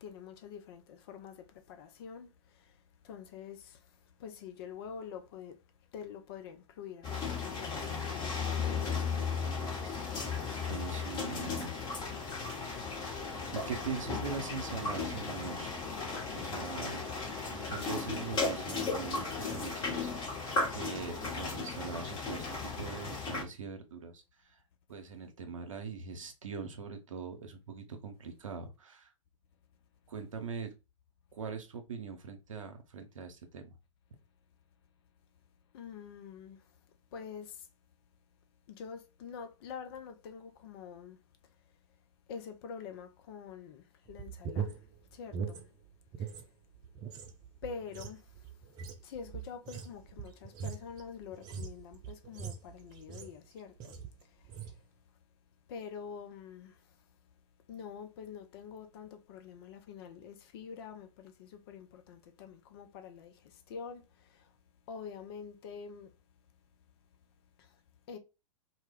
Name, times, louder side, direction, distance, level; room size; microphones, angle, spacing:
voice 1, 0.0-2.3 3.0-3.8 4.2-5.6 5.9-7.1 7.4-9.0 35.7-36.6 37.1-37.6 38.7-41.2 42.3-44.8 45.1-45.6 46.2-46.3 47.6-48.2 49.0-54.0 55.7-56.8 57.7-63.3 63.7-64.0 64.9-66.1 67.6-67.7 68.1-68.2, left 6 dB, 45° left, 0.5 m, -46 dB
sound 1, 7.0-23.4, left 4 dB, 25° left, 1.0 m, -36 dB
voice 2, 10.7-11.7 13.5-15.8 16.1-17.1 17.5-24.2 24.9-29.1 30.1-30.7 31.3-33.6, right 5 dB, 75° right, 0.6 m, -42 dB
sound 2, 44.1-46.4 46.7-53.4 53.8-54.2 54.4-54.8, right 6 dB, 25° right, 0.4 m, -41 dB
2.2 x 2.1 x 3.3 m
figure-of-eight pair, 105°, 17 cm